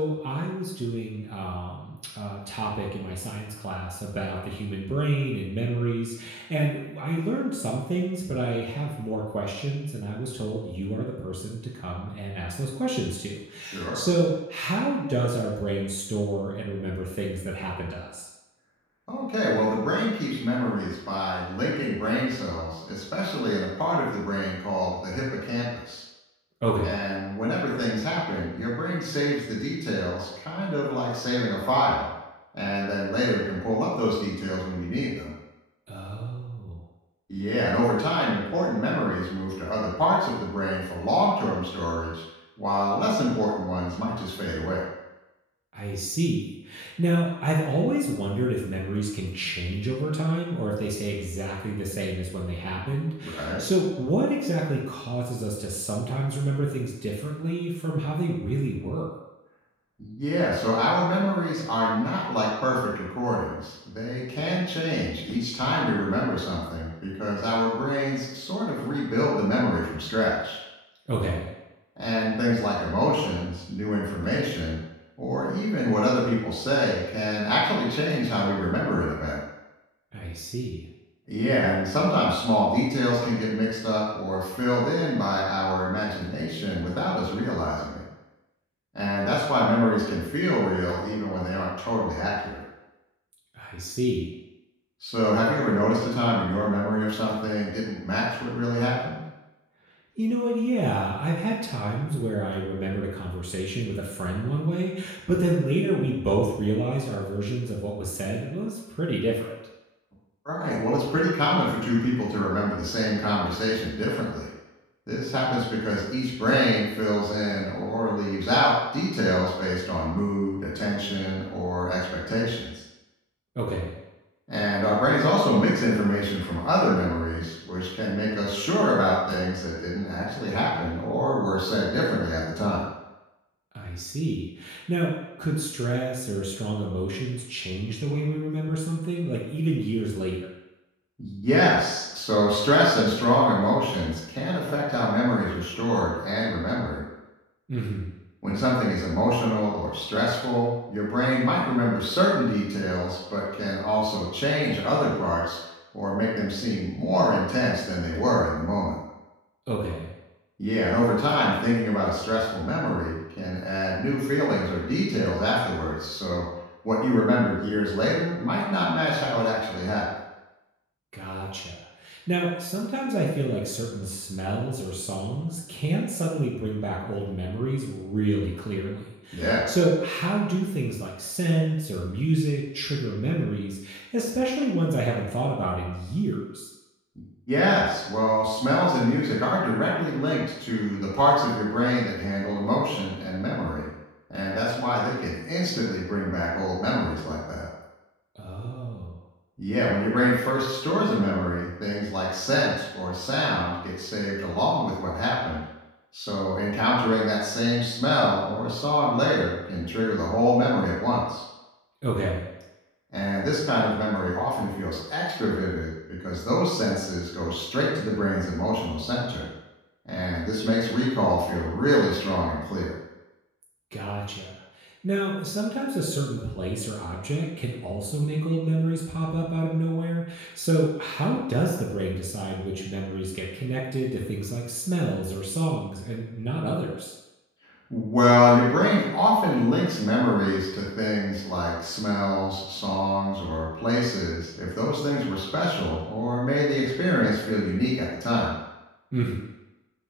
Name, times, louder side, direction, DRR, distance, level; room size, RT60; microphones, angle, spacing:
voice 1, 0.0-18.3 26.6-26.9 35.9-36.8 45.7-59.1 71.1-71.5 80.1-80.9 93.5-94.3 100.2-109.5 123.6-123.9 133.7-140.5 147.7-148.1 159.7-160.1 171.1-186.7 198.3-199.2 212.0-212.4 223.9-237.1 249.1-249.3, right 2 dB, 35° right, -2 dB, 0.5 m, -28 dB
voice 2, 13.6-14.0 19.1-26.0 26.8-32.1 32.5-35.3 37.3-42.2 42.6-44.8 53.2-53.6 60.0-70.6 72.0-74.8 75.2-79.4 81.3-88.0 88.9-92.6 95.0-99.2 110.4-114.5 115.1-122.8 124.5-132.8 141.2-147.0 148.4-155.6 155.9-159.0 160.6-166.4 166.8-170.0 179.3-179.7 187.5-193.9 194.3-197.7 199.6-205.6 206.1-211.4 213.1-215.9 216.2-219.5 220.0-222.9 237.9-248.5, equal, 20° left, -7 dB, 1.3 m, -25 dB
6.1 x 2.8 x 2.5 m, 0.95 s
head